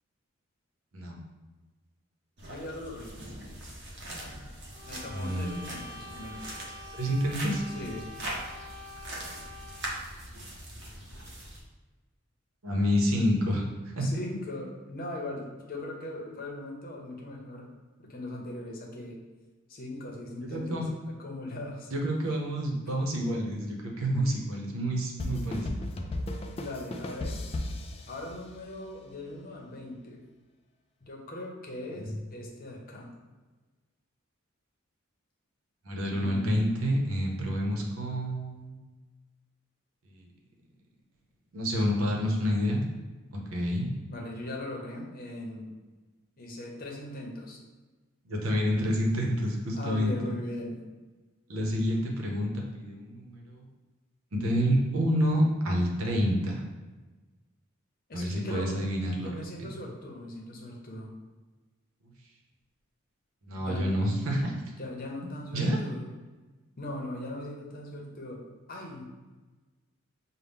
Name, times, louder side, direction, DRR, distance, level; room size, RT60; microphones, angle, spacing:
voice 1, 2.4-3.1 4.9-6.4 7.7-8.1 14.0-17.7 18.0-19.2 19.7-21.9 22.9-23.2 26.6-27.5 28.1-30.2 31.0-33.1 36.1-37.0 44.1-45.7 46.4-47.6 49.8-50.8 58.1-58.8 59.1-61.1 63.6-63.9 64.8-66.1 66.8-68.4 68.7-69.0, left 1 dB, 45° left, -1 dB, 0.8 m, -39 dB
sound 1, 2.4-11.6, right 1 dB, 55° right, 0.9 m, -41 dB
sound 2, 4.7-10.0, left 1 dB, 10° left, 1.1 m, -47 dB
voice 2, 5.1-5.7 7.0-7.6 12.6-14.1 20.5-20.8 21.9-25.8 32.0-32.1 35.8-38.7 40.1-40.3 41.5-42.8 43.3-43.9 48.2-50.1 51.5-53.6 54.3-56.6 58.1-59.3 59.6-59.7 63.4-64.6 65.5-65.8, equal, 85° right, 0 dB, 0.8 m, -28 dB
sound 3, 25.2-28.8, left 1 dB, 30° left, 0.3 m, -35 dB
5.4 x 2.2 x 3.5 m, 1.3 s
head